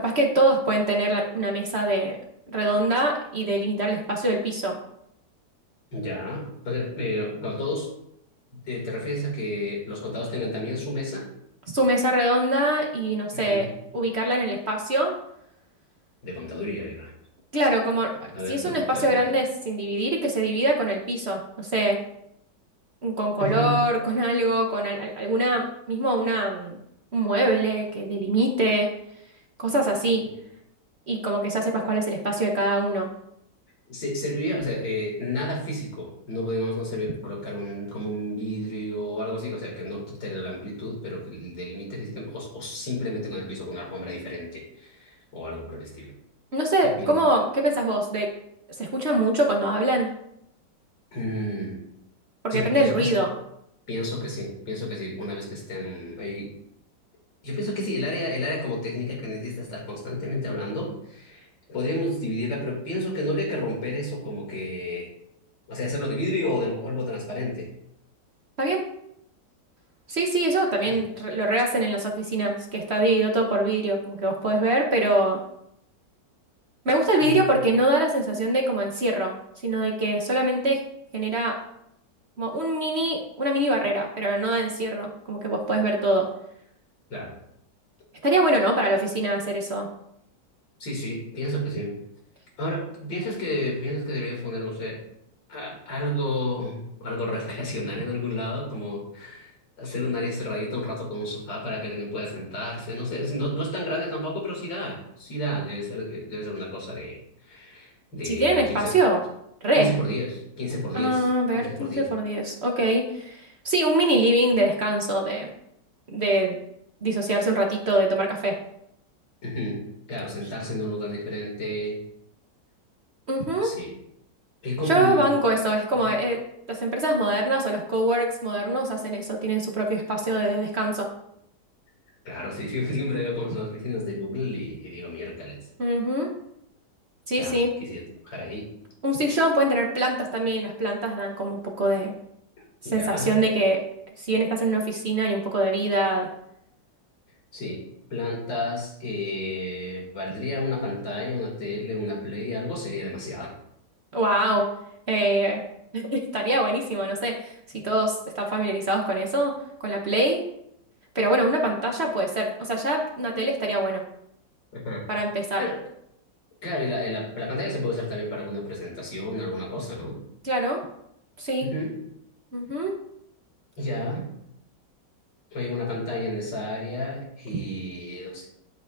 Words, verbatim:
Capaz que todos pueden tener una mesa de redonda y delimitar el espacio del piso. Ya, pero, pero no todos, ¿te, te refieres a que los contados tengan también su mesa? Su mesa redonda y, no sé, Mm, ubicarla en el espacio. de contaduría, digo. Claro, como A si es ver, un espacio eh, grande sin dividir, que se divida con el piso, no sé, con ujú. color, con algo, con al- alguna, mismo una, un mueble que delimite, cosas así. Y como que ya sepas cuál es el espacio de cada uno. Se, serviría, o sea, eh, nada físico. No podemos, no sé, colocar un, como un vidrio o algo así, o sea, que no quite la amplitud, pero que delimite el sistema, o, o simplemente con el piso con una alfombra diferente o algo por el estilo. No sé, Bien. ¿cómo, qué pensás vos? De, ¿se escucha mucho cuando hablan? Mm, Porque sí, depende del pienso que ruido. sí. Pienso que sí, pienso que sí. Una vez que estén ahí. Yo pienso que sí, el área, el área como técnica que necesita estar constantemente hablando. Podríamos dividirla, pero pienso que no habría que romper eso como que, o sea, hacerlo de vidrio o de algo transparente. ¿Está bien? Sí, sí, eso también re- lo rehacen en las oficinas, que está dividido todo por vidrio, como que vos podés ver, pero me gusta el vidrio Mm, porque no da la sensación de como encierro, sino de que solamente genera como un mini, una mini barrera, pero no da encierro, como que vos podés ver todo. claro. Estaría bueno, ¿no? Para la oficina hacer eso. Sí, sí, pienso que sí. Ahora, ¿piensas que, piensas que deberías poner, no sé, a- algo, algo recreacional en algún lado, como hacer un área cerradita un rato con un sofá para que alguien pueda sentarse? No sé, no, no es tan grande tampoco, pero sí da, sí da, debe ser, debe ser una cosa de, Si tienen de quince espacio, quince por re. diez quince por Ah, a diez ver, quince por quince diez por diez, ok. Sí, un mini living de descanso, de, de disociarse un ratito, de tomar café. Ujú. Claro, sentarse en un lugar diferente, Ujú. sí. Es Yo como, banco eso, es como eh, las empresas modernas o los coworks modernos hacen eso, tienen su propio espacio de descanso. claro, sí, sí, siempre veo como son las oficinas de Google y, y digo, miércoles, Ujú. Sí, ya, sí. quisiera trabajar ahí, Un sillón pueden tener plantas también, y las plantas dan como un poco de sensación ya, de que si bien estás en una oficina hay un poco de vida. sí, plantas, eh, valdría una pantalla, una tele, una play, algo sería demasiado. ¡Wow! Eh, estaría buenísimo, no sé si todos están familiarizados con eso, con la Play. Pero bueno, una pantalla puede ser. O sea, ya una tele estaría bueno Ajá. para empezar. Pero, claro, y la, y la, la pantalla se puede usar también para alguna presentación, alguna cosa, ¿no? Claro, sí. Ujú. Ujú. Ya, hay una pantalla en esa área y, no sé,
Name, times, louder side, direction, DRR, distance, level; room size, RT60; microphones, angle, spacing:
voice 1, 0.0-2.2 2.5-4.7 11.7-13.7 13.9-15.1 17.5-18.2 18.5-22.0 23.0-26.8 27.1-28.9 29.6-30.2 31.1-33.1 46.5-48.3 48.8-50.1 52.4-53.3 68.6-68.8 70.1-75.4 76.8-79.3 79.6-80.8 81.1-81.5 82.4-86.3 88.2-89.9 108.2-109.2 109.6-109.9 110.9-115.5 116.1-116.6 117.0-118.5 123.3-123.7 124.9-126.4 126.7-131.1 135.8-136.3 137.3-137.7 139.0-142.1 142.9-143.8 144.2-146.3 154.1-154.6 155.1-155.6 155.9-159.5 159.8-160.4 161.1-164.0 165.1-165.6 170.4-170.8 171.4-171.7 172.5-172.9, right 1 dB, 40° right, 1 dB, 1.2 m, -24 dB
voice 2, 5.9-7.9 8.5-11.3 13.3-13.7 16.2-17.1 18.2-19.3 23.4-23.8 30.2-30.3 33.9-46.1 46.8-47.2 51.1-51.8 52.5-53.2 53.9-56.5 57.4-65.1 65.7-67.7 70.9-71.0 77.2-77.5 87.1-87.3 90.8-91.9 92.6-95.0 95.5-99.5 99.8-107.2 107.4-108.9 109.7-111.2 111.5-112.1 119.4-119.8 120.1-122.0 123.6-123.9 124.6-125.3 125.9-126.1 132.2-135.6 137.4-138.7 142.8-143.4 147.5-147.8 148.1-153.5 157.7-157.8 164.7-165.1 165.6-165.8 166.6-170.2 171.6-171.9 173.8-174.3 175.5-178.5, left 1 dB, 85° left, -2 dB, 3.4 m, -31 dB
11.0 x 7.8 x 2.6 m, 0.76 s
omnidirectional pair, 1.9 m